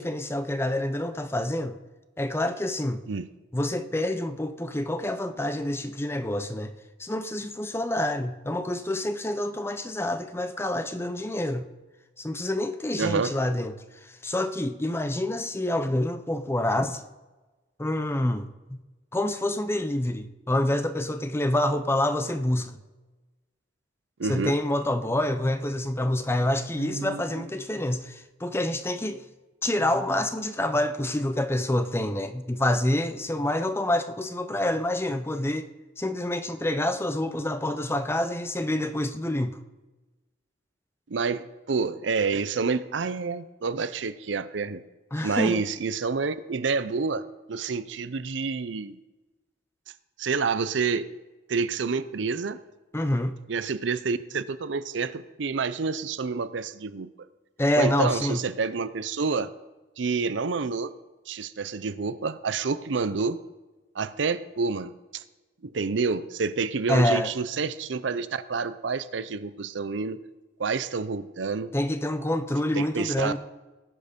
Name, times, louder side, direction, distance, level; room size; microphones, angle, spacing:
voice 1, 0.0-1.8 2.2-3.0 3.5-6.7 7.0-11.7 12.2-13.7 14.0-17.0 17.8-18.5 19.1-22.7 24.3-29.2 29.6-35.7 36.0-39.6 45.1-45.6 52.9-53.4 57.6-58.4 66.9-67.3 71.7-73.4, left 1 dB, 15° left, 0.6 m, -27 dB
voice 2, 13.0-13.3 24.2-24.6 26.8-27.2 41.1-44.8 45.2-49.0 50.2-51.1 51.5-52.6 53.5-57.1 57.8-59.5 60.0-60.9 61.3-63.4 63.9-65.2 65.6-70.2 70.6-71.7 72.8-73.3, right 4 dB, 75° right, 0.6 m, -28 dB
19.0 x 6.5 x 5.2 m
head